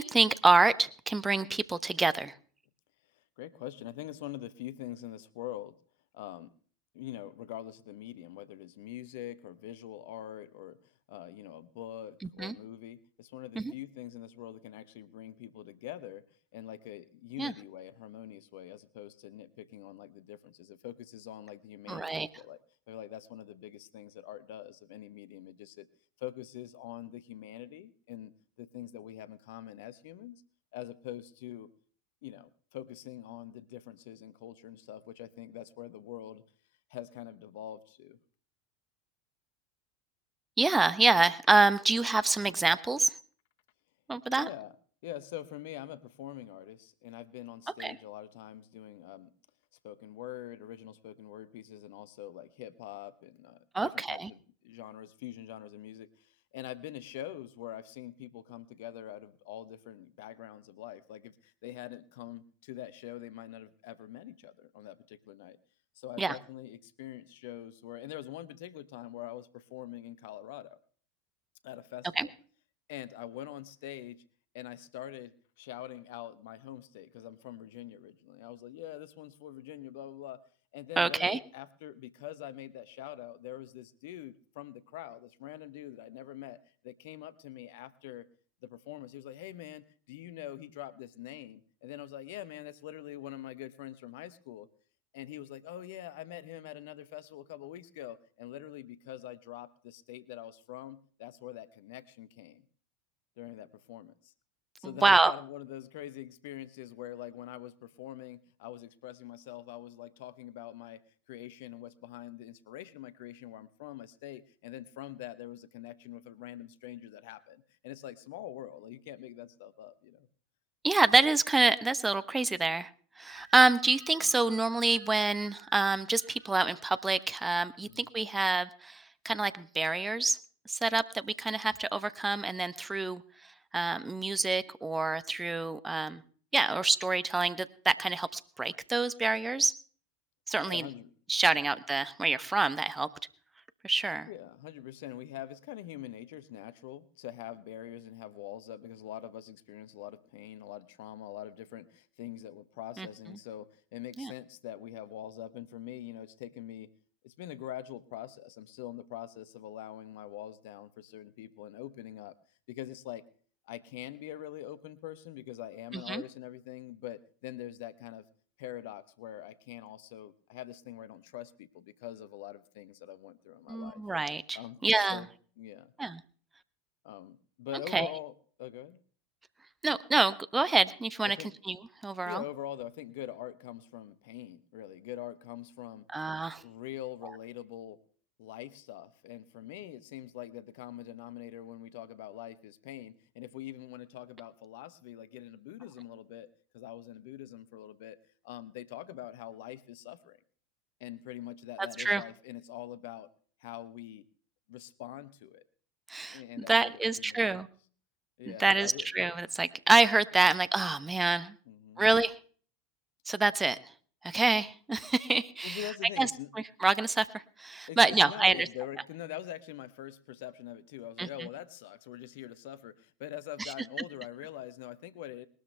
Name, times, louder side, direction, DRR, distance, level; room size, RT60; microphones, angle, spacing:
voice 1, 0.0-2.3 12.4-12.5 13.6-13.7 17.4-17.5 21.9-22.3 40.6-43.2 44.1-44.5 47.8-48.0 53.7-54.3 66.2-66.4 72.2-72.3 81.0-81.4 105.0-105.3 120.8-122.9 123.2-130.4 130.7-133.2 133.7-136.2 136.5-139.7 140.5-140.8 141.3-143.1 143.8-144.3 153.0-153.1 154.2-154.3 165.9-166.2 173.7-175.2 176.0-176.2 177.9-178.1 179.8-181.4 181.6-181.8 182.0-182.4 186.1-186.6 201.8-202.2 206.1-207.7 208.5-211.5 212.0-212.4 213.3-213.8 214.2-215.8 216.2-216.3 216.8-218.7 221.2-221.5 223.6-223.7, right 3 dB, 15° right, 14 dB, 1.0 m, -27 dB
voice 2, 3.4-5.8 6.1-6.5 6.9-10.8 11.1-16.2 16.5-22.6 22.9-25.9 26.2-28.3 28.6-30.4 30.7-31.7 32.2-36.4 36.9-38.2 44.3-44.7 45.0-49.3 49.8-65.6 66.0-70.8 71.6-72.3 72.9-74.2 74.5-80.4 80.7-86.6 86.8-88.3 88.6-94.7 95.1-102.7 103.4-104.3 104.8-120.3 127.8-128.1 140.6-141.1 141.5-141.7 144.3-156.9 157.2-162.3 162.7-163.2 163.7-168.3 168.6-174.0 174.5-175.3 175.6-175.9 177.0-178.3 178.6-179.0 181.2-181.5 182.2-186.1 186.6-188.0 188.4-198.2 198.4-200.4 201.0-203.3 203.6-204.2 204.7-205.6 206.3-207.4 208.4-209.1 211.7-212.0 215.6-216.5 217.9-225.5, left 13 dB, 65° left, 16 dB, 0.9 m, -44 dB
sound 1, 123.3-128.0, right 7 dB, 50° right, 2.3 m, -56 dB
21.0 x 13.0 x 3.4 m, 0.44 s
figure-of-eight pair, 80°, 0 cm